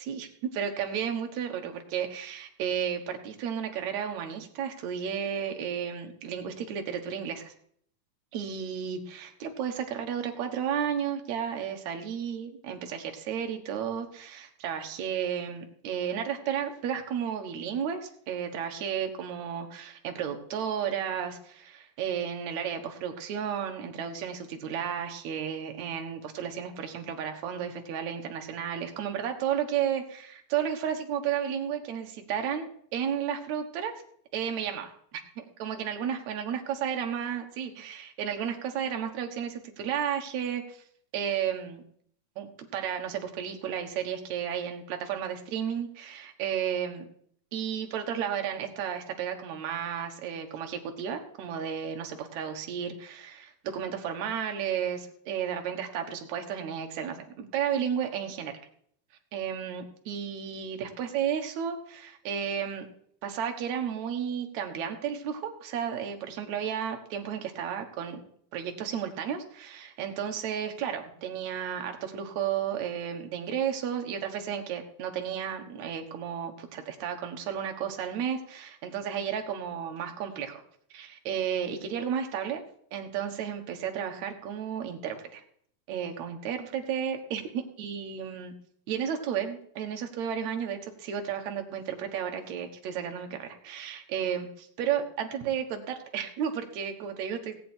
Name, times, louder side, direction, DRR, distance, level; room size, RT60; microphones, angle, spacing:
voice 1, 0.0-7.5 8.3-33.9 34.3-35.2 35.6-40.8 41.1-41.8 42.4-47.0 47.5-58.5 59.3-62.9 63.2-68.2 68.5-80.6 80.9-82.6 82.9-85.4 85.9-88.5 88.9-97.5, right 8 dB, 65° right, 4 dB, 2.5 m, -33 dB
18.0 x 8.4 x 4.4 m, 0.65 s
omnidirectional pair, 3.6 m